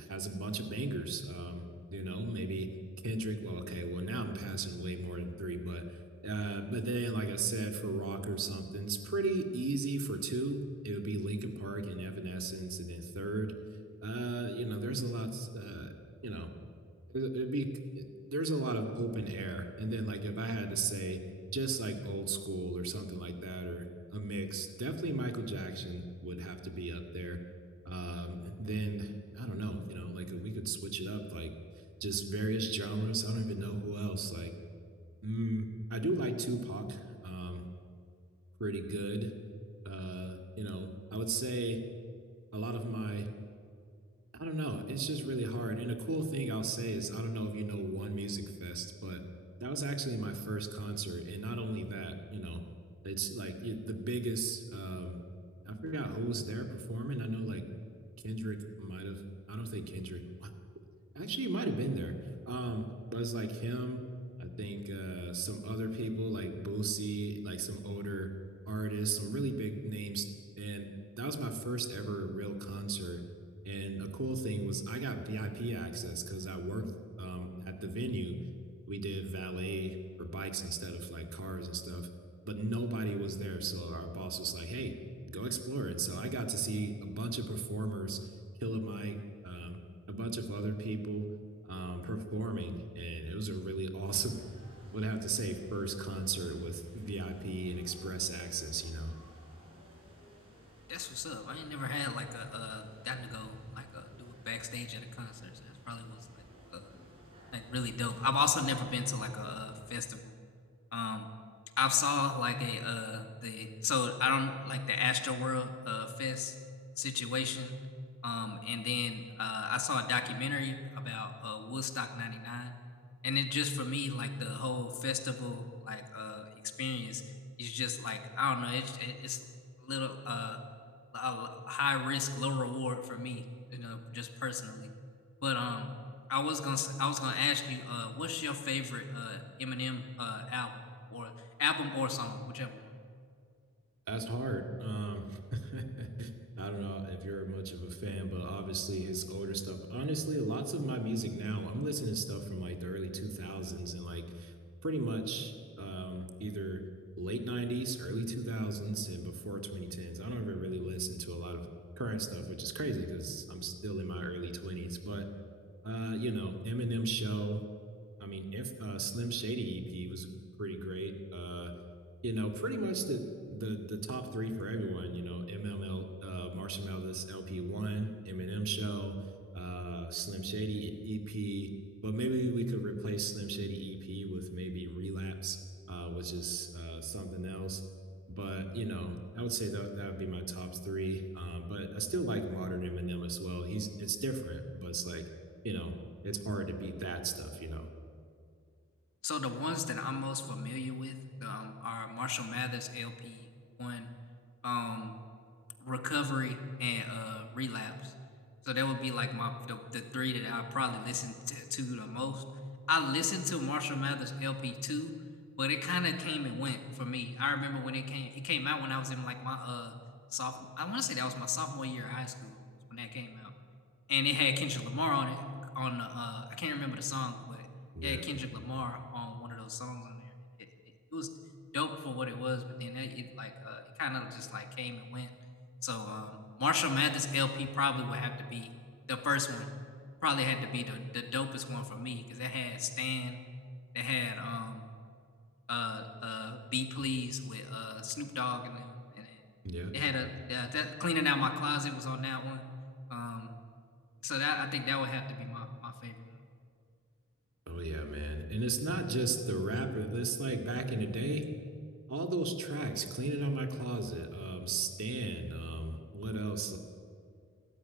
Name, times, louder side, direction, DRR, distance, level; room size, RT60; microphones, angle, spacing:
voice 1, 0.0-2.7 3.0-5.8 6.2-13.5 14.0-15.9 16.2-16.5 17.1-17.7 17.9-21.2 21.5-27.4 27.9-31.5 32.0-34.5 35.2-37.6 38.6-39.3 39.8-41.8 42.5-43.3 44.3-49.2 49.6-52.6 53.0-55.2 55.6-57.7 58.2-59.2 59.5-60.5 61.2-62.1 62.5-64.0 64.4-68.3 68.7-70.3 70.6-70.9 71.1-73.2 73.6-76.9 77.2-78.4 78.9-82.1 82.5-84.9 85.3-88.2 88.6-89.2 89.4-89.8 90.1-91.3 91.6-94.4 94.8-99.1 144.1-154.5 154.8-156.8 157.2-161.7 162.0-165.3 165.8-167.6 168.2-170.3 170.6-171.7 172.2-179.1 179.5-181.7 182.0-185.6 185.9-187.8 188.3-195.2 195.6-195.9 196.2-197.9 227.9-228.2 249.6-249.9 257.7-261.4 262.1-266.8, right 2 dB, 85° right, 6 dB, 2.2 m, -36 dB
sound 1, 94.1-109.8, equal, 25° right, 5.6 m, -56 dB
voice 2, 100.9-106.4 106.7-106.9 107.5-110.3 110.9-111.3 111.8-116.6 117.0-117.8 118.2-122.8 123.2-127.3 127.6-129.5 129.8-130.6 131.1-133.4 133.7-134.9 135.4-135.9 136.3-141.3 141.6-142.9 199.2-203.5 203.8-204.1 204.6-205.2 205.8-208.1 208.6-212.4 212.9-215.1 215.6-219.9 220.3-222.6 222.9-223.5 224.1-227.7 228.0-230.3 231.1-231.3 231.7-235.3 235.8-238.7 239.1-239.7 240.2-243.4 243.9-244.9 245.7-249.4 249.9-252.7 253.1-253.5 254.2-256.4, left 5 dB, 85° left, 7 dB, 2.0 m, -35 dB
29.0 x 13.0 x 9.8 m, 2.2 s
head